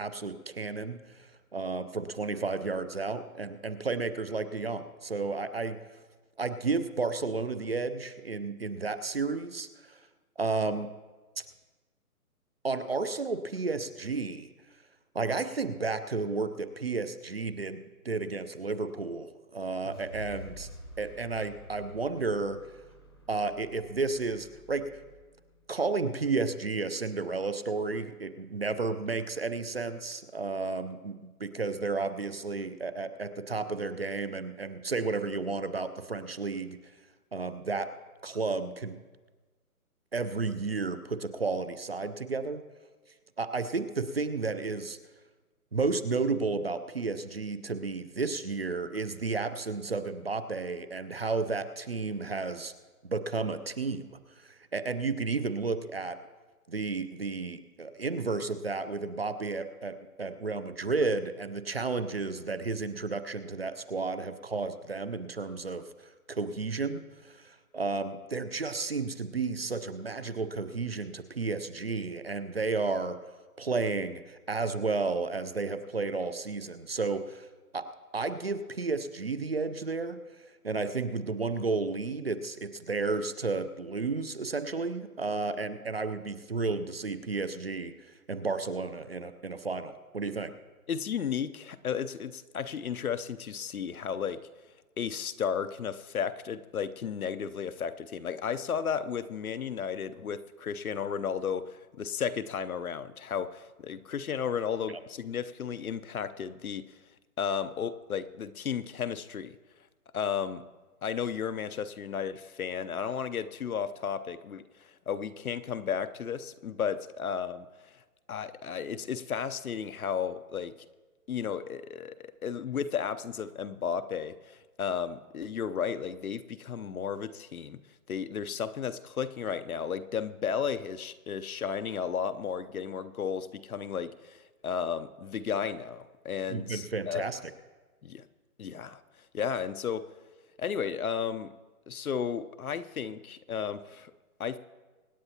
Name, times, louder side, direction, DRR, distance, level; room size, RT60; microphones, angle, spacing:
voice 1, 0.0-5.8 6.4-10.0 10.4-10.9 11.4-11.5 12.6-14.5 15.1-17.8 18.0-20.7 21.0-22.6 23.3-24.9 25.7-36.8 37.3-37.9 38.2-39.0 40.1-42.6 43.4-45.0 45.7-52.7 53.0-56.2 56.7-73.2 73.6-77.5 77.7-77.8 78.1-90.5 104.9-105.0 136.5-137.4, right 4 dB, 40° right, 11 dB, 0.6 m, -32 dB
sound 1, 19.8-26.0, left 1 dB, 15° left, 0.8 m, -49 dB
voice 2, 90.9-94.4 95.0-106.9 107.4-109.6 110.1-110.6 111.0-117.9 118.3-120.7 121.3-127.8 128.1-137.2 138.0-138.2 138.6-139.0 139.3-140.1 140.6-141.5 141.9-144.1 144.4-144.6, left 7 dB, 70° left, 12 dB, 0.8 m, -34 dB
25.0 x 9.7 x 2.8 m, 1.3 s
hypercardioid pair, 170°, 45 cm